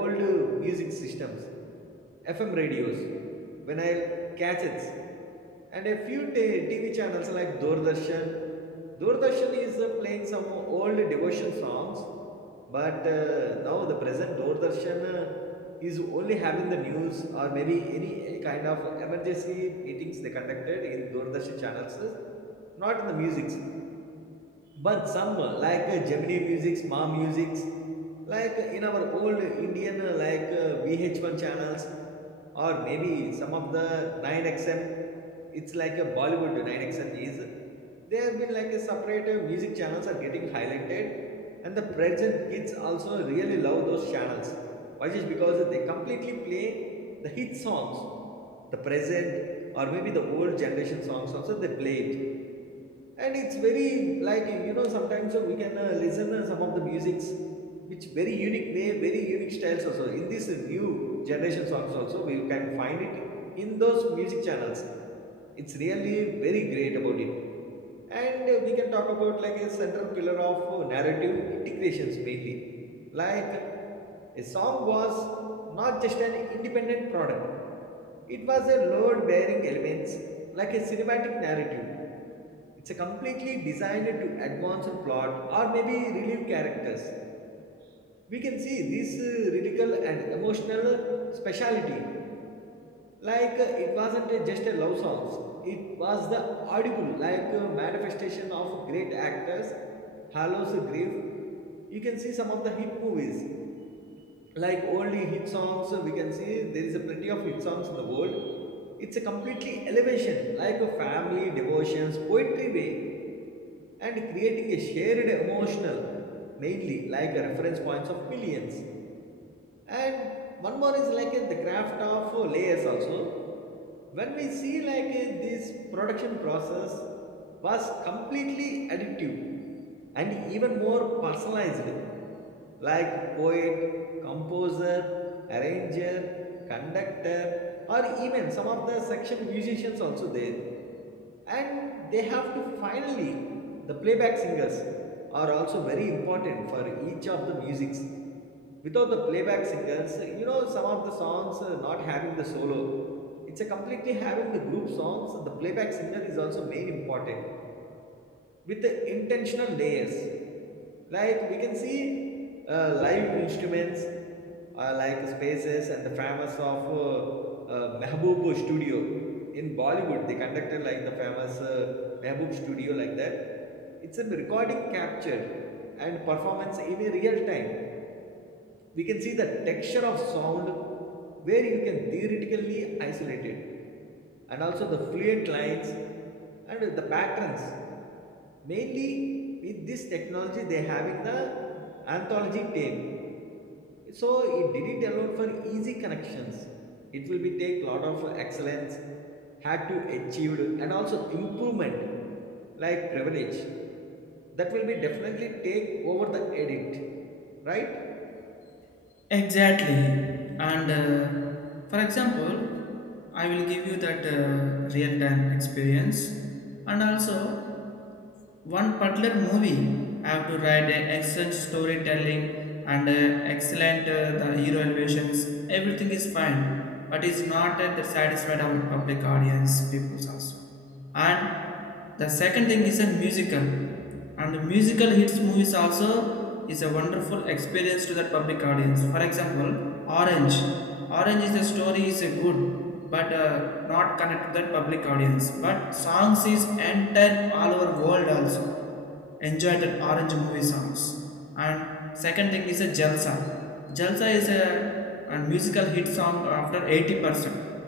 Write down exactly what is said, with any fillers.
Old music systems, F M radios, vinyl cassettes, and a few T V channels like Doordarshan. Doordarshan is uh, playing some old devotion songs, but uh, now the present Doordarshan uh, is only having the news or maybe any, any kind of emergency meetings they conducted in Doordarshan channels, not in the musics. But some uh, like uh, Gemini Musics, Ma Musics, like uh, in our old Indian uh, like uh, V H one channels, or maybe some of the nine X M, it's like a Bollywood nine X M is, they have been like a separate uh, music channels are getting highlighted, and the present kids also really love those channels. Why? Just because they completely play the hit songs, the present or maybe the old generation songs also they play it. And it's very like, you know, sometimes we can uh, listen uh, some of the musics which very unique way, very unique styles also. In this new generation songs also we can find it in those music channels. It's really very great about it. And uh, we can talk about like a central pillar of uh, narrative integrations mainly. Like a song was not just an independent product. It was a load bearing elements like a cinematic narrative. It's a completely designed to advance a plot or maybe relieve characters. We can see this uh, radical and emotional speciality. Like uh, it wasn't uh, just a love songs. It was the audible like uh, manifestation of great actors, Halo's grief. You can see some of the hit movies. Like only hit songs, we can see there is a plenty of hit songs in the world. It's a completely elevation, like a family, devotions, poetry way, and creating a shared emotional, mainly like a reference points of millions. And one more is like a, the craft of layers also. When we see like a, this production process was completely addictive and even more personalized, like poet, composer, arranger, conductor, or even some of the section musicians also there, and they have to finally the playback singers are also very important for each of the musics. Without the playback singers, you know, some of the songs not having the solo, it's a completely having the group songs, the playback singer is also main important with the intentional layers. Like we can see uh, live instruments uh, like spaces and the famous of uh, Uh, Mehboob studio in Bollywood. They conducted like the famous uh, Mehboob studio like that. It's a recording captured and performance in a real time. We can see the texture of sound where you can theoretically isolate it, and also the fluent lines and the patterns. Mainly with this technology they having the anthology tape, so it did it alone for easy connections. It will be take lot of excellence had to achieve and also improvement like privilege that will be definitely take over the edit, right? Exactly. And uh, for example, I will give you that uh, real time experience, and also one particular movie have to write an excellent storytelling and uh, excellent uh, the hero elevations, everything is fine, but is not uh, satisfied our public audience peoples also. And the second thing is a musical, and the musical hits movies also is a wonderful experience to the public audience. For example, Orange. Orange is the story is a good, but uh, not connect to that public audience. But songs is entered all over world also. Enjoy that Orange movie songs. And second thing is a Jalsa. Jalsa is a and musical hit song after eighty percent.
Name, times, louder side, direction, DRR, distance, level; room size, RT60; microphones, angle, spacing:
voice 1, 0.0-1.4 2.2-3.0 3.7-4.1 4.4-4.8 5.7-8.4 9.0-12.0 12.7-15.3 15.8-22.2 22.8-23.6 24.8-27.6 28.3-31.8 32.5-34.9 35.5-37.5 38.1-41.1 41.6-44.5 45.0-46.8 47.2-48.0 48.7-49.4 49.7-52.1 53.2-57.3 57.9-63.2 63.6-64.8 65.6-67.3 68.1-72.6 73.1-73.6 74.3-75.2 75.7-77.4 78.3-80.2 80.5-81.9 82.9-87.1 88.3-91.1 91.4-92.1 93.2-95.3 95.6-99.7 100.3-101.2 101.9-103.4 104.6-108.5 109.0-113.0 114.0-116.0 116.6-118.7 119.9-123.3 124.1-127.0 127.6-129.4 130.1-132.0 132.8-133.8 134.2-135.1 135.5-136.3 136.7-137.6 137.9-140.6 141.5-143.4 143.8-144.8 145.3-148.0 148.8-152.9 153.5-157.4 158.7-160.2 161.1-162.1 162.7-164.0 164.7-167.3 167.7-169.1 169.5-171.9 172.2-173.4 174.0-175.5 176.0-177.7 178.9-180.8 181.4-183.6 184.5-185.9 186.7-187.6 188.6-189.2 189.6-191.5 192.0-193.0 194.1-196.5 197.1-199.0 199.6-202.1 202.8-203.6 204.5-206.8 207.6-207.9, right 2 dB, 55° right, 6 dB, 0.6 m, -28 dB
voice 2, 209.3-211.5 211.9-212.8 213.3-216.3 216.9-217.6 218.6-226.8 227.1-230.5 231.1-231.5 232.2-233.9 234.4-236.4 236.7-240.8 241.1-242.7 243.1-248.7 249.4-251.1 251.6-253.5 253.9-254.9 255.3-257.5, left 3 dB, 45° left, 6 dB, 0.4 m, -25 dB
9.5 x 4.0 x 6.1 m, 2.8 s
head